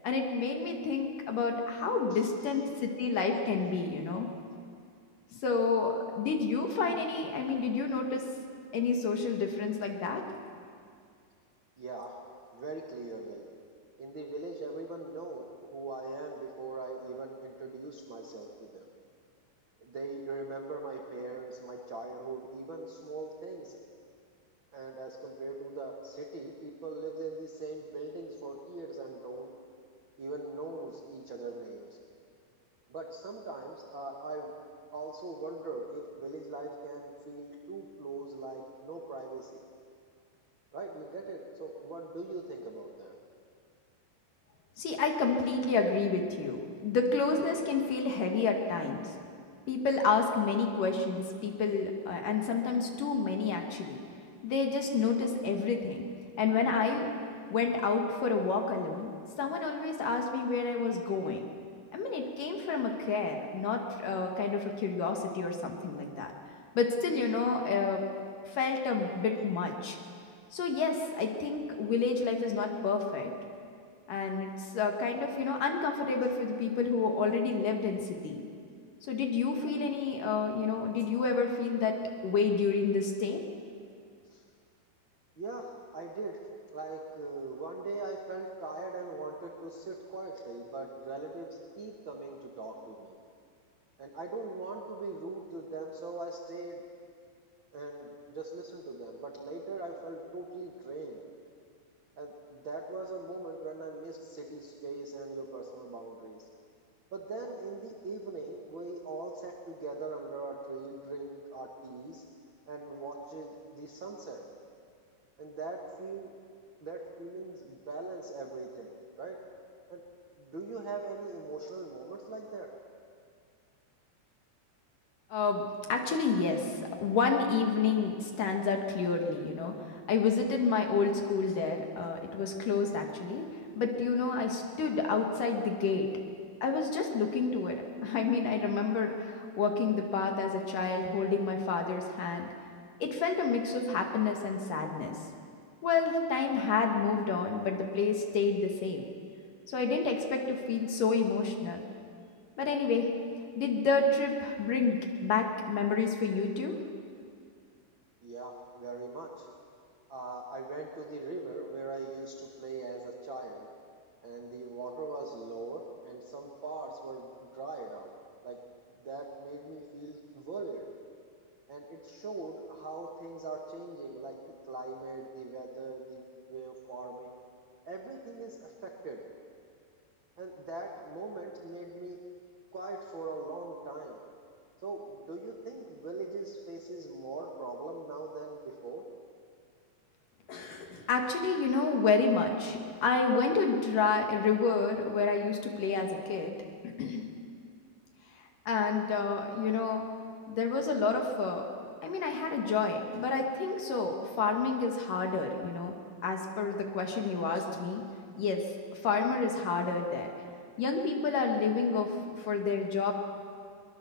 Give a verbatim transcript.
And it made me think about how distant city life can be, you know. So, did you find any, I mean, did you notice any social difference like that? Yeah, very clearly. In the village, everyone know who I am before I even introduce myself to them. They remember my parents, my childhood, even small things. And as compared to the city, people live in the same buildings for years and don't even knows each other names. But sometimes uh, I also wonder if village life can feel too close, like no privacy. Right? You get it? So, what do you think about that? See, I completely agree with you. The closeness can feel heavy at times. People ask many questions, people, uh, and sometimes too many actually. They just notice everything. And when I went out for a walk alone, someone always asked me where I was going. I mean, it came from a care, not uh, kind of a curiosity or something like that. But still, you know, uh, felt a bit much. So, yes, I think village life is not perfect, and it's uh, kind of you know uncomfortable for the people who already lived in city. So did you feel any uh, you know did you ever feel that way during the stay? Yeah, I did. Like uh, one day I felt tired and wanted to sit quietly, but relatives keep coming to talk to me. And I don't want to be rude to them, so I stayed and just listened to them. But later I felt totally drained. And that was a moment when I missed city space and your personal boundaries. But then in the evening, we all sat together under a tree, drink our teas, and watched the sunset. And that feel, that feelings balance everything, right? And do you have any emotional moments like that? Uh, actually, yes. One evening stands out clearly. You know, I visited my old school there. Uh, it was closed actually, but you know, I stood outside the gate. I was just looking to it. I mean, I remember walking the path as a child, holding my father's hand. It felt a mix of happiness and sadness. Well, time had moved on, but the place stayed the same. So I didn't expect to feel so emotional. But anyway, did the trip bring back memories for you too? Yeah, very much. Uh, I went to the river where I used to play as a child, and the water was lower, and some parts were dried out. Like that made me feel worried. And it showed how things are changing, like the climate, the weather, the way of farming. Everything is affected. And that moment made me quiet for a long time. So, do you think villages faces more problem now than before? Actually, you know, very much. I went to dry a river where I used to play as a kid, and uh, you know, there was a lot of. Uh, I mean, I had a joy, but I think so. Farming is harder, you know, as per the question you asked me. Yes, farmer is harder there. Young people are living off for their job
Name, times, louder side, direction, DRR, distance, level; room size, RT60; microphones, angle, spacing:
voice 1, 0.0-4.3 5.3-8.2 8.7-10.2 44.8-49.1 49.7-54.0 54.4-56.0 56.4-57.1 57.5-61.5 61.9-66.3 66.7-68.0 68.4-70.0 70.5-73.3 74.1-78.4 79.1-81.9 82.2-83.4 125.3-125.6 125.9-136.1 136.6-142.5 143.0-145.2 145.8-149.0 149.7-151.8 152.6-153.1 153.6-156.8 190.5-196.6 196.8-197.2 198.3-200.0 200.5-201.6 202.0-205.9 206.2-208.0 208.4-208.7 208.9-210.3 210.8-213.1, left 5 dB, 55° left, 3 dB, 2.9 m, -30 dB
voice 2, 2.1-2.5 11.8-12.2 12.5-13.4 14.0-18.9 19.8-23.8 24.7-29.5 30.2-32.0 32.9-34.5 34.9-39.6 40.7-43.1 79.5-79.8 84.3-84.4 85.4-86.4 86.7-93.2 94.0-96.8 97.7-101.2 102.2-106.5 107.1-112.2 112.7-114.4 115.4-116.3 116.8-119.4 119.9-120.0 120.4-122.7 158.2-159.5 160.1-163.7 164.2-168.1 168.4-168.6 168.9-170.9 171.7-176.2 176.5-177.4 177.8-179.2 180.4-182.2 182.7-184.2 184.8-189.0, right 3 dB, 90° right, 0 dB, 1.0 m, -41 dB
23.0 x 22.0 x 7.1 m, 2.2 s
omnidirectional pair, 5.1 m